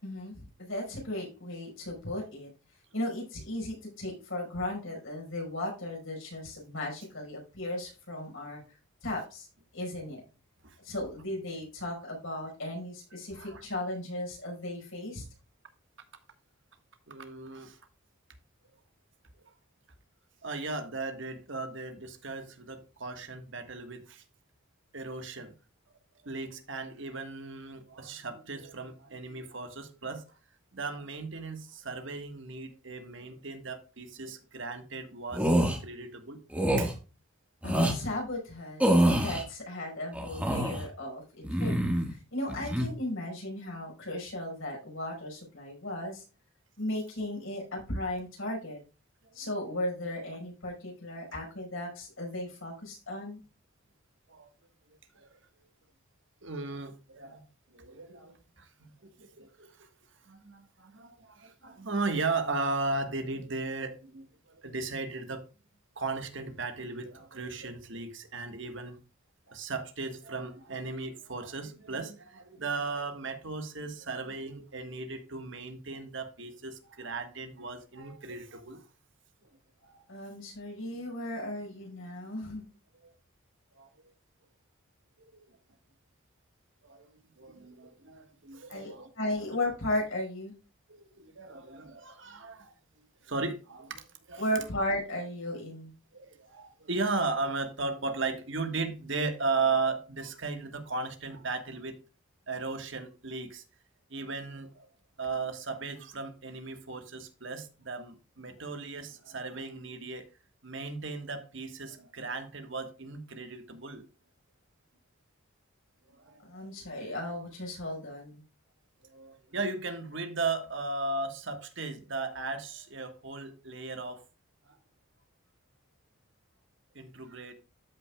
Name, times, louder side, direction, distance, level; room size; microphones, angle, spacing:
voice 1, 0.0-2.5 2.9-8.6 9.0-9.5 9.7-10.2 10.8-15.2 37.6-46.2 46.8-48.8 49.3-53.4 80.1-82.6 88.7-90.5 94.4-95.9 116.4-118.4, left 1 dB, 65° left, 4.9 m, -36 dB
voice 2, 13.3-13.7 17.1-17.8 19.4-19.5 20.4-24.2 24.9-25.5 26.2-30.3 30.7-36.4 36.8-36.9 49.3-49.4 54.3-54.5 55.1-55.4 56.4-57.4 57.7-59.9 60.2-65.5 65.9-69.0 69.5-78.8 79.4-79.5 79.8-80.0 83.0-83.1 83.7-84.1 85.2-85.6 86.8-87.1 87.4-89.1 90.9-92.7 93.2-94.4 96.1-102.0 102.5-103.6 104.1-104.9 105.2-110.3 110.6-114.0 116.1-116.7 119.1-124.2 124.6-124.8 126.9-127.5, right 3 dB, 55° right, 1.5 m, -36 dB
sound 1, 35.3-35.8 36.5-36.9 37.6-38.0 38.8-39.4 40.1-40.8 41.4-42.1 42.5-42.9, right 1 dB, 5° right, 1.5 m, -26 dB
13.5 x 6.0 x 2.3 m
head